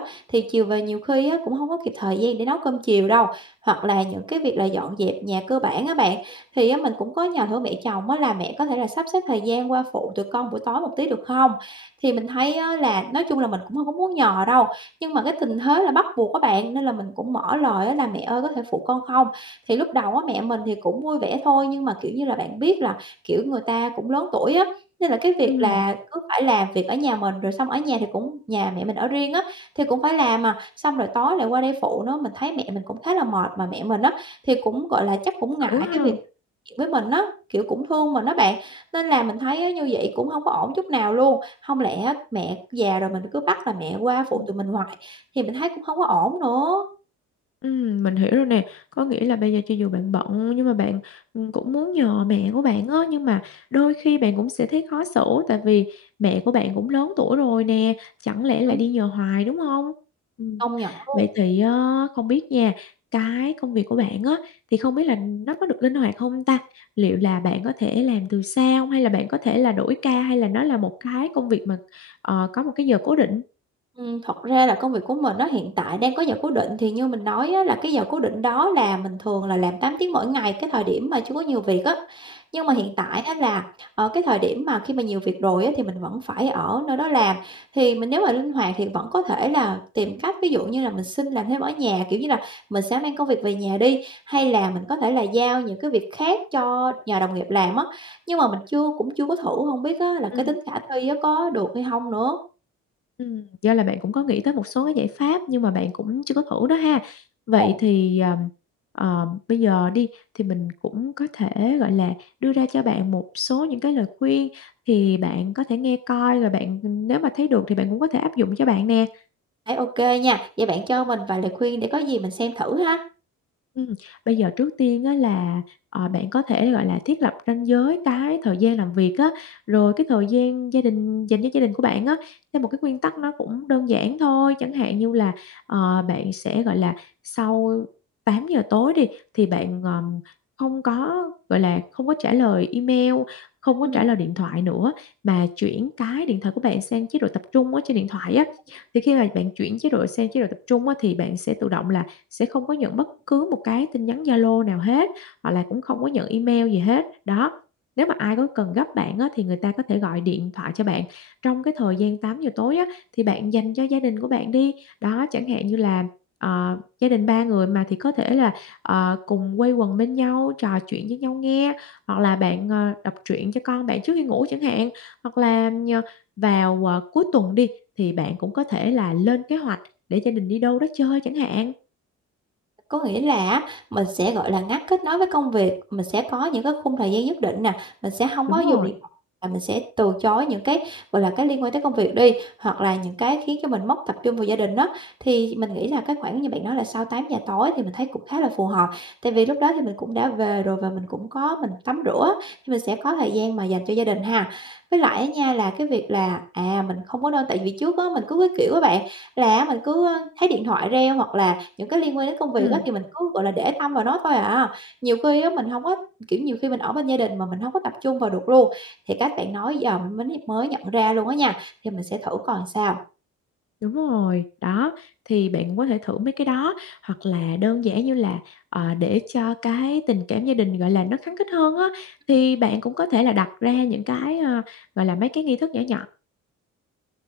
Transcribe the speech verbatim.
thì chiều về nhiều khi á, cũng không có kịp thời gian để nấu cơm chiều đâu, hoặc là những cái việc là dọn dẹp nhà cơ bản á bạn. Thì á, mình cũng có nhờ thử mẹ chồng á, là mẹ có thể là sắp xếp thời gian qua phụ tụi con buổi tối một tí được không? Thì mình thấy á, là nói chung là mình cũng hông có muốn nhờ đâu, nhưng mà cái tình thế là bắt buộc á bạn, nên là mình cũng mở lời á là "Mẹ ơi, có thể phụ con không?" Thì lúc đầu á, mẹ mình thì cũng vui vẻ thôi, nhưng mà, kiểu như là, bạn biết là, kiểu, người ta cũng lớn tuổi á, nên là cái việc Ừm. là cứ phải làm việc ở nhà mình, rồi xong ở nhà thì cũng nhà mẹ mình ở riêng á, thì cũng phải làm mà, xong rồi tối lại qua đây phụ nữa. Mình thấy mẹ mình cũng khá là mệt, mà mẹ mình á, thì cũng, gọi là, chắc cũng Cẩn ngại cái ha. việc chuyện với mình á, kiểu, cũng thương mình á bạn. Nên là mình thấy á, như vậy cũng hông có ổn chút nào luôn. Hông lẽ á, mẹ già rồi mình cứ bắt là mẹ qua phụ tụi mình hoài, thì mình thấy cũng hông có ổn nữa. Ừm, mình hiểu rồi nè. Có nghĩa là bây giờ cho dù bạn bận nhưng mà bạn, ừm, cũng muốn nhờ mẹ của bạn á, nhưng mà đôi khi bạn cũng sẽ thấy khó xử tại vì mẹ của bạn cũng lớn tuổi rồi nè, chẳng lẽ lại Ừm, đi nhờ hoài, đúng hông? Ừm, công nhận vậy luôn. thì á, không biết nha, cái công việc của bạn á, thì không biết là nó có được linh hoạt hông ta? Liệu là bạn có thể làm từ xa hông? Hay là bạn có thể là đổi ca, hay là nó là một cái công việc mà, ờ, có một cái giờ cố định? Ừm, thật ra là công việc của mình á, hiện tại đang có giờ cố định, thì như mình nói á, là cái giờ cố định đó là mình thường là làm tám tiếng mỗi ngày, cái thời điểm mà chưa có nhiều việc á. Nhưng mà hiện tại á là, ờ, cái thời điểm mà khi mà nhiều việc rồi á, thì mình vẫn phải ở nơi đó làm. Thì mình nếu mà linh hoạt thì vẫn có thể là tìm cách, ví dụ như là mình xin làm thêm ở nhà, kiểu như là, mình sẽ mang công việc về nhà đi, hay là mình có thể là giao những cái việc khác cho nhờ đồng nghiệp làm á. Nhưng mà mình chưa cũng chưa có thử, hông biết á là cái Ừm. tính khả thi á có được hay hông nữa? Ừm, do là bạn cũng có nghĩ tới một số cái giải pháp nhưng mà bạn cũng chưa có thử đó ha. Vậy Ồ. thì, ờm, ờ, bây giờ đi, thì mình cũng có thể, gọi là, đưa ra cho bạn một số những cái lời khuyên, thì bạn có thể nghe coi rồi bạn nếu mà thấy được thì bạn cũng có thể áp dụng cho bạn nè. Thấy ô kê nha, vậy bạn cho mình vài lời khuyên để có gì mình xem thử ha. Ừm, bây giờ trước tiên á là, ờ, bạn có thể, gọi là, thiết lập ranh giới cái thời gian làm việc á, rồi cái thời gian gia đình dành cho gia đình của bạn á, theo một cái nguyên tắc nó cũng đơn giản thôi. Chẳng hạn như là, ờ, bạn sẽ, gọi là, sau tám giờ tối đi, thì bạn, ờm, không có, gọi là, không có trả lời email, không có trả Ừm. lời điện thoại nữa, mà chuyển cái điện thoại của bạn sang chế độ tập trung ở trên điện thoại á. Thì khi mà bạn chuyển chế độ sang chế độ tập trung á, thì bạn sẽ tự động là sẽ không có nhận bất cứ một cái tin nhắn Zalo nào hết, hoặc là cũng không có nhận email gì hết. Đó, nếu mà ai có cần gấp bạn á, thì người ta có thể gọi điện thoại cho bạn trong cái thời gian tám giờ tối á, thì bạn dành cho gia đình của bạn đi. Đó, chẳng hạn như là, ờ, gia đình ba người mà thì có thể là, ờ, cùng quây quần bên nhau, trò chuyện với nhau nghe, hoặc là bạn, ờ, đọc truyện cho con bạn trước khi ngủ chẳng hạn. Hoặc là, nh vào, ờ, cuối tuần đi, thì bạn cũng có thể là lên kế hoạch để gia đình đi đâu đó chơi chẳng hạn. Có nghĩa là á, mình sẽ, gọi là, ngắt kết nối với công việc, mình sẽ có những cái khung thời gian nhất định nè, mình sẽ hông có Đúng dùng rồi. điện thoại và mình sẽ từ chối những cái, gọi là, cái liên quan tới công việc đi, hoặc là những cái khiến cho mình mất tập trung vào gia đình á. Thì mình nghĩ là cái khoảng như bạn nói là sau tám giờ tối thì mình thấy cũng khá là phù hợp, tại vì lúc đó thì mình cũng đã về rồi và mình cũng có mình tắm rửa á, thì mình sẽ có thời gian mà dành cho gia đình ha. Với lại á nha là cái việc là, à, mình không có nên tại vì trước á mình cứ cái kiểu á bạn, là á mình cứ, ơ, thấy điện thoại reo hoặc là những cái liên quan đến công việc á Ừm. thì mình cứ, gọi là, để tâm vào nó thôi à. Nhiều khi á mình hông có kiểu, nhiều khi mình ở bên gia đình mà mình hông có tập trung vào được luôn. Thì cách bạn nói giờ mình mới mới nhận ra luôn á nha, thì mình sẽ thử coi làm sao. Đúng rồi, đó, thì bạn cũng có thể thử mấy cái đó, hoặc là đơn giản như là, ờ, để cho cái tình cảm gia đình, gọi là, nó khăng khít hơn á, thì bạn cũng có thể là đặt ra những cái, ơ, gọi là, mấy cái nghi thức nhỏ nhỏ.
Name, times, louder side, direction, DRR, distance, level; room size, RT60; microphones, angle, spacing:
voice 1, 0.0-24.7 25.0-36.1 36.7-46.8 58.7-58.8 60.6-61.3 74.0-102.4 107.6-107.8 119.7-123.0 143.8-144.0 165.4-165.5 182.9-188.9 189.4-194.0 194.2-216.0 216.3-217.7 218.0-223.0, right 2 dB, 15° right, 7 dB, 2.9 m, -22 dB
voice 2, 25.5-25.8 35.7-36.2 44.3-44.5 47.6-59.9 60.4-73.4 82.7-82.9 100.3-100.5 103.2-107.2 107.5-108.5 109.0-110.1 110.4-112.2 112.4-119.1 123.8-125.6 125.9-137.9 138.3-140.2 140.6-157.5 158.0-166.1 166.4-172.9 173.3-177.7 178.0-179.8 180.1-181.7 188.5-188.9 212.6-212.8 223.8-236.1, left 8 dB, 50° left, 12 dB, 0.9 m, -22 dB
13.5 x 12.5 x 4.2 m, 0.32 s
cardioid pair, 90°, 30 cm